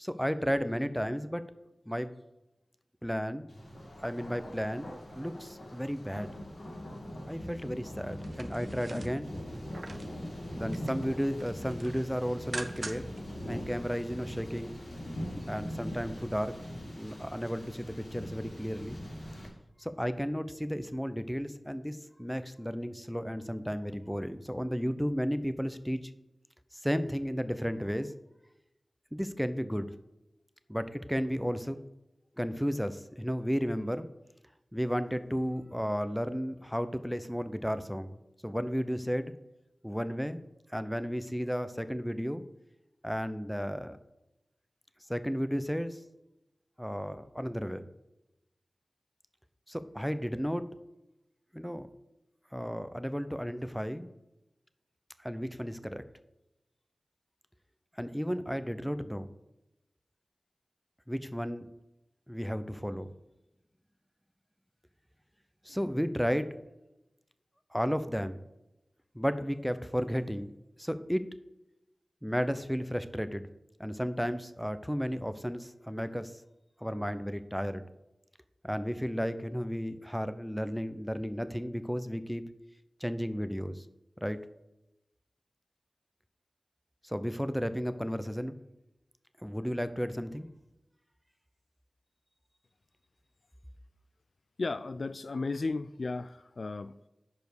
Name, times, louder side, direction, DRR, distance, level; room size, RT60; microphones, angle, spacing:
voice 1, 0.0-1.4 1.9-2.1 3.0-3.5 4.0-6.3 7.3-9.3 10.6-13.1 13.5-14.8 15.5-16.5 16.9-19.0 19.8-26.0 26.8-28.1 29.1-29.9 30.7-31.8 32.4-34.1 34.7-39.3 39.8-40.4 40.7-42.4 43.0-44.0 45.1-46.0 46.8-47.8 49.7-50.6 51.5-51.9 52.5-54.1 55.2-56.0 58.0-59.3 61.1-61.7 62.3-63.1 65.6-66.5 67.7-68.4 69.1-71.2 72.2-73.5 73.8-76.3 76.8-77.8 78.6-82.4 83.0-83.8 84.2-84.4 87.0-88.5 89.4-90.5, equal, ahead, 11 dB, 0.7 m, -33 dB
Thunder, 3.5-19.5, equal, 90° left, 2.3 m, -41 dB
sound 1, 8.1-10.2 10.5-11.1 11.4-13.2 13.6-13.7, right 2 dB, 65° right, 0.8 m, -44 dB
voice 2, 94.6-97.1, left 3 dB, 70° left, 13 dB, 0.3 m, -35 dB
6.9 x 5.2 x 6.2 m, 0.93 s
cardioid pair, 45°, 0 cm